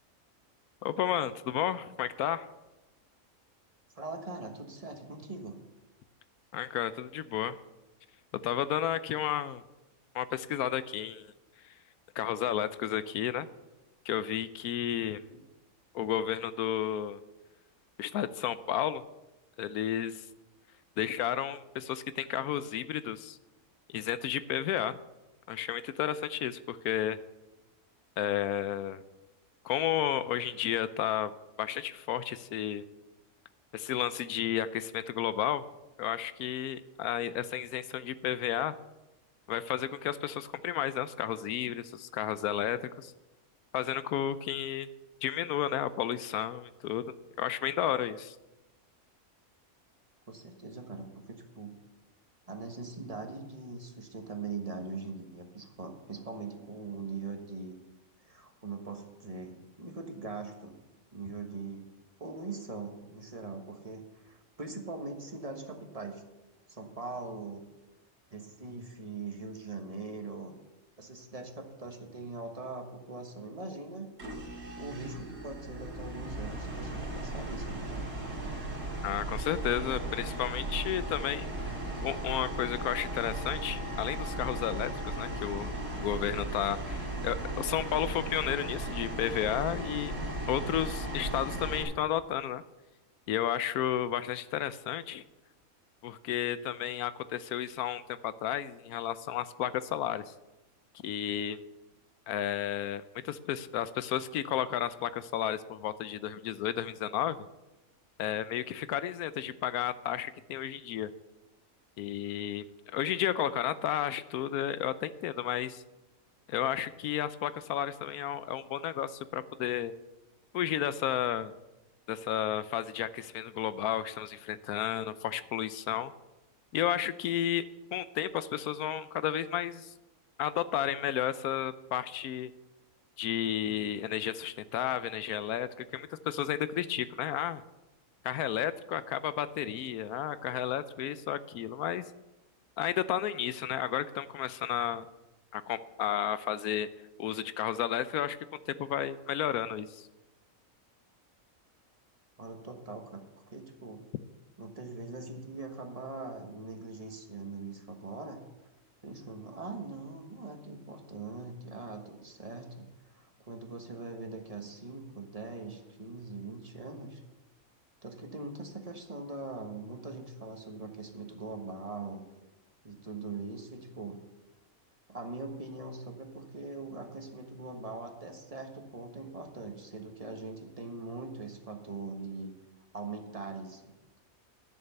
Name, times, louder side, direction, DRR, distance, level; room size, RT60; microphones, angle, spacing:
voice 1, 0.8-2.5 6.5-7.6 8.4-9.6 10.1-11.3 12.2-13.5 14.1-15.2 15.9-17.2 18.0-19.0 19.6-20.2 21.0-23.4 23.9-25.0 25.5-27.2 28.2-29.0 29.6-31.3 31.6-32.8 33.7-35.6 36.0-38.8 39.5-43.1 43.7-44.9 45.2-47.0 47.4-48.4 79.0-81.7 82.0-90.1 90.5-92.6 93.3-95.2 96.0-100.3 101.0-101.6 102.3-107.4 108.2-111.1 112.0-112.6 112.9-115.8 116.5-119.9 120.5-121.5 122.1-126.1 126.7-127.6 127.9-129.9 130.4-132.5 133.2-137.6 138.2-142.0 142.8-145.1 145.5-146.9 147.2-148.4 148.7-150.1, left 11 dB, 90° left, 15 dB, 1.1 m, -32 dB
voice 2, 3.9-5.6 15.3-15.4 50.3-51.8 52.5-57.7 58.2-60.8 61.1-61.9 62.2-66.2 66.7-67.6 68.3-70.5 71.0-74.1 74.8-78.1 152.4-154.0 154.6-158.4 159.0-167.2 168.0-172.2 172.8-174.2 175.1-182.5 182.9-184.2, right 3 dB, 25° right, 4 dB, 1.3 m, -41 dB
sound 1, 74.2-91.8, right 1 dB, 60° right, 3.0 m, -36 dB
10.5 x 7.0 x 6.8 m, 1.0 s
omnidirectional pair, 1.5 m